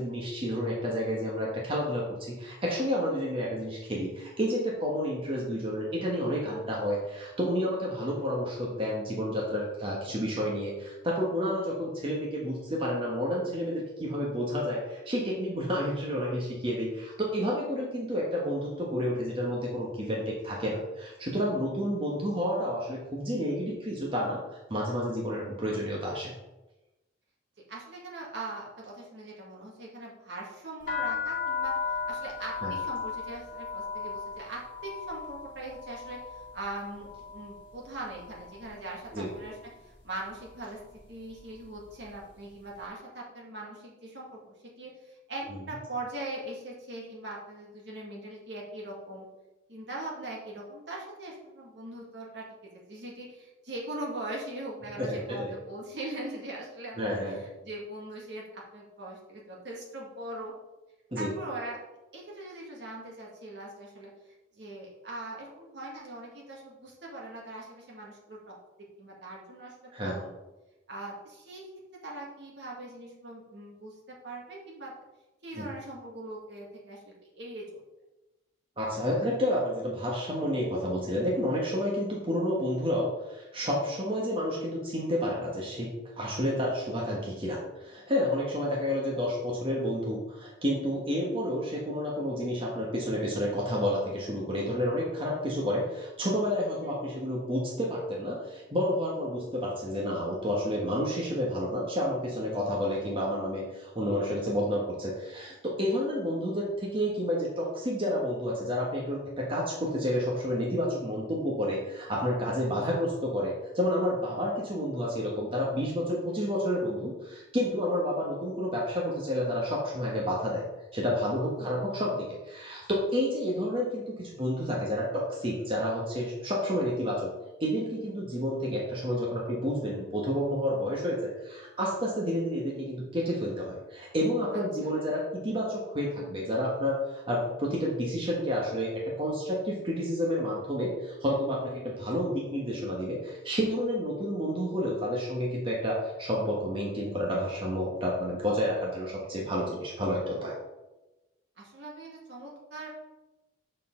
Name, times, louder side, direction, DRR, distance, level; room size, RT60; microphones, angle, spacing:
voice 1, 0.0-24.4 24.7-26.3 32.6-32.7 39.1-39.3 45.5-45.6 55.0-55.5 57.0-57.4 61.1-61.3 69.9-70.2 75.6-75.7 78.8-120.6 120.9-127.3 127.6-150.5, equal, 25° right, -3 dB, 1.3 m, -30 dB
voice 2, 27.7-39.6 39.8-40.8 41.1-49.3 49.7-52.5 52.9-60.5 61.2-61.8 62.1-64.1 64.6-68.6 69.0-70.3 70.9-71.7 72.0-74.9 75.4-77.8 96.8-97.2 112.6-113.0 121.4-121.9 134.5-134.9 141.6-142.0 151.6-152.9, right 2 dB, 60° right, -3 dB, 2.0 m, -41 dB
sound 1, 30.8-38.7 39.0-39.7 40.3-40.6 40.8-42.3, left 5 dB, 40° left, 1.9 m, -36 dB
6.6 x 6.6 x 3.8 m, 1.0 s
head